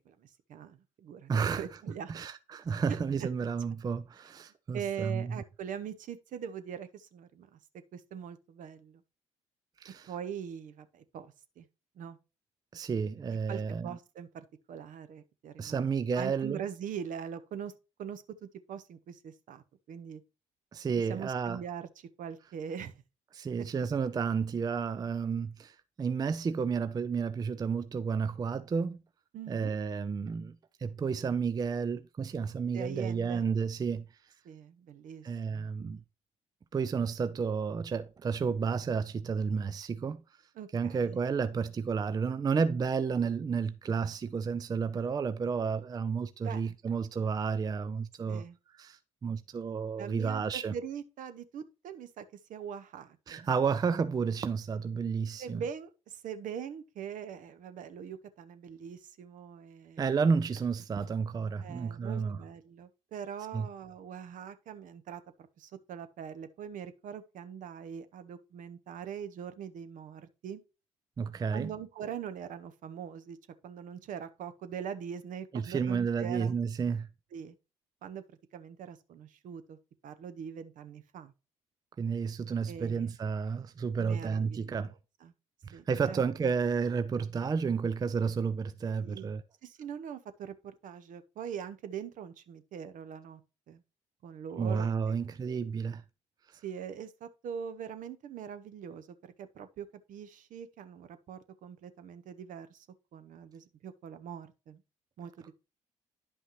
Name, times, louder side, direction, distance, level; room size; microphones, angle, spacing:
voice 1, 0.1-2.2 2.9-3.3 4.7-7.6 7.9-9.0 10.1-11.7 12.0-12.2 13.5-15.9 16.1-17.7 18.0-20.2 21.1-21.9 22.2-22.9 23.6-23.7 29.3-29.8 32.7-33.4 34.4-35.7 40.6-41.2 46.4-46.7 48.3-48.6 50.0-52.2 52.5-53.5 55.4-60.1 61.6-70.6 71.5-73.4 73.6-76.6 77.3-77.6 78.0-78.2 78.5-79.8 80.0-81.3 82.7-83.1 84.0-84.9 85.2-85.3 85.7-86.3 89.0-89.3 89.6-93.4 93.7-93.8 94.2-95.2 95.4-95.6 96.6-102.9 103.1-104.8 105.2-105.5, right 8 dB, 55° right, 0.8 m, -42 dB
voice 2, 1.3-1.6 2.1-5.4 9.8-10.1 12.7-14.0 15.6-16.6 20.7-21.6 23.3-29.0 29.5-30.6 30.8-34.1 35.2-36.0 36.7-40.2 40.7-48.4 48.7-50.7 53.3-55.6 60.0-62.4 63.5-63.7 71.2-71.7 75.5-77.1 82.0-84.9 85.6-89.4 94.6-96.0, right 5 dB, 25° right, 0.4 m, -31 dB
10.0 x 5.5 x 3.0 m
hypercardioid pair, 50°, 16 cm